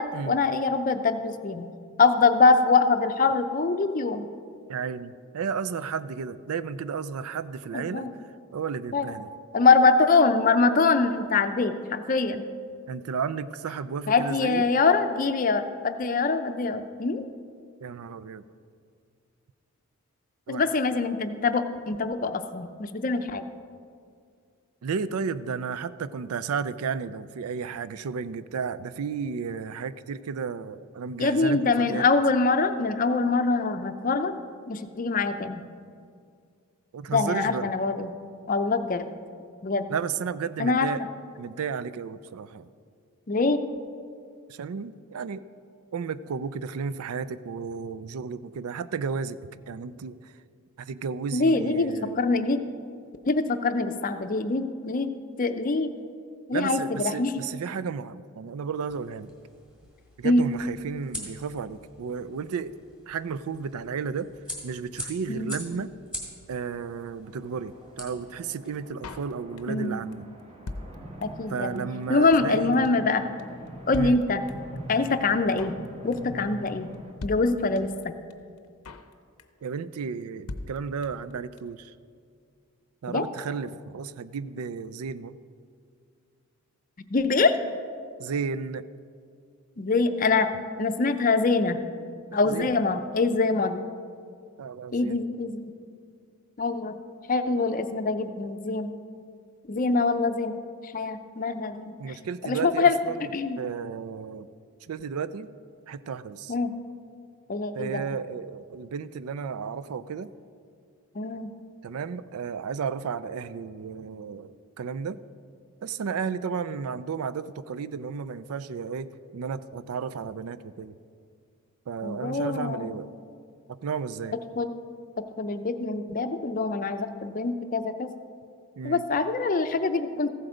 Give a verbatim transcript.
وانا ايه يا رب اتدبس بيهم، افضل بقى في واقفه في الحر طول اليوم. يا عيني، هي اصغر حد كده دايما كده، اصغر حد في العيله هو اللي بيتبهدل. المرمطون المرمطون بتاع البيت حرفيا. انت لو عندك صاحب وافي كده هاتي يا زيي. يارا، جيبي يارا، قد يارا قد يارا. أمم؟ يا نهار ابيض. بس بس واحد. يا مازن، انت انت بق انت بق اصلا مش بتعمل حاجه. ليه طيب؟ ده انا حتى كنت هساعدك يعني، لو في اي حاجه شوبينج بتاع ده، في حاجات كتير كده انا يا مجهزها ابني لك انت من مفاجآت. اول مره من اول مره هتفرج، مش هتيجي معايا تاني. ما ده انا تهزريش عارفه انا بقى. بقول ايه، والله بجد لا بجد. بس انا بجد انا متضايق، عارفه. متضايق عليك قوي بصراحه. ليه؟ عشان يعني امك وابوك داخلين في حياتك وشغلك وكده، حتى جوازك يعني انت هتتجوزي. ليه ليه ليه بتفكرني ليه ليه بتفكرني بالصعب؟ ليه ليه ليه ت- ليه لا ليه بس عايز بس بس تجرحني؟ في حاجه معينه يعني انا برضه عايز اقولها لك. بجد هم أمم. خايفين، بيخافوا عليك و... وانت حجم الخوف بتاع العيله ده مش بتشوفيه غير أمم. لما آه بتكبري او بتحسي بقيمه الاطفال او الولاد اللي أمم. عندك. اكيد يا ابني. فلما المهم تلاقي. المهم بقى، قول لي مم. انت، عيلتك عامله ايه؟ واختك عامله ايه؟ اتجوزت ولا لسه؟ يا بنتي الكلام ده عدى عليك كتير. قربت بجد؟ تخلف خلاص، هتجيب زين أهو. هتجيب ايه؟ زين. زي انا انا سمعتها زينه لا او زين. زيمه. ايه زيمه دي؟ لا لا ايه دي؟ زين. إيه دي؟ ايوه حلو الاسم ده جدا، زين. زينه ولا زينه الحياه مالها دي؟ مشكلتي مش دلوقتي مهم. اصلا آه مشكلتي دلوقتي حته واحده بس. أمم. ايه هي هي؟ البنت اللي انا اعرفها وكده. أمم. تمام، آه عايز اعرفها على اهلي والكلام ده. بس انا اهلي طبعا عندهم عادات وتقاليد اللي هم ما ينفعش ايه ان انا اتعرف على بنات وكده. فانا مش عارف اعمل ايه بقى، اوه. اقنعهم ازاي. ادخل ادخل البيت من بابه، قول لهم انا عايزه اخطب بنت كذا كذا. وبس. مم. على فكره الحاجه دي بتكون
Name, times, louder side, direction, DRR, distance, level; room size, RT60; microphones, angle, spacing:
voice 1, 0.3-1.7 2.0-4.3 7.7-8.2 8.9-9.1 9.5-12.4 14.1-17.2 20.5-23.4 31.2-34.3 34.7-35.6 37.1-38.1 38.5-39.1 39.6-39.9 40.6-40.9 43.3-43.6 51.3-52.6 53.2-55.1 55.4-55.9 56.5-57.4 60.2-60.5 65.3-65.5 69.7-70.0 71.2-71.8 72.1-73.3 73.9-74.4 74.9-75.7 76.0-76.9 77.2-78.2 83.1-83.2 87.1-87.6 89.8-90.5 90.8-91.8 92.3-93.8 94.9-95.7 96.6-96.9 97.3-98.9 99.7-100.6 100.9-102.2 102.4-102.9 103.3-103.6 106.5-106.7 107.5-108.0 111.2-111.5 122.0-123.1 124.6-124.7 125.2-128.1 128.8-130.3, left 4 dB, 40° left, 9 dB, 0.5 m, -24 dB
voice 2, 4.7-8.1 8.5-9.3 12.9-14.7 17.8-18.5 20.5-20.8 24.8-32.0 36.9-37.7 39.9-41.0 41.4-42.7 44.5-45.4 45.9-49.4 49.7-50.3 50.8-52.2 56.5-59.3 60.2-64.3 64.6-65.9 66.5-70.3 71.5-72.8 73.9-74.2 79.6-81.9 83.0-85.4 88.2-88.8 92.3-92.8 94.6-95.2 102.0-103.3 103.6-104.5 104.9-105.5 105.9-106.5 107.7-110.3 111.8-115.2 115.8-120.9 121.9-123.1 123.7-124.4 128.8-129.0, right 6 dB, 85° right, 15 dB, 0.4 m, -33 dB
sound 1, 58.9-68.8, left 1 dB, 5° right, 1.9 m, -44 dB
sound 2, 67.2-77.1, right 1 dB, 30° right, 1.2 m, -44 dB
Drum kit, 69.0-69.9 70.1-70.2 70.4-71.5 71.8-71.9 72.0-72.6 72.8-73.1 73.4-73.5 73.7-73.8 73.9-74.8 75.0-75.1 75.3-75.9 76.1-76.4 76.7-76.8 76.9-77.0 77.2-78.0 78.3-78.4 78.6-79.1 79.4-79.7 79.9-80.0 80.2-80.3 80.5-81.3 81.6-81.7 81.8-81.9, left 2 dB, 85° left, 0.6 m, -40 dB
14.5 x 7.8 x 5.0 m, 2.3 s
head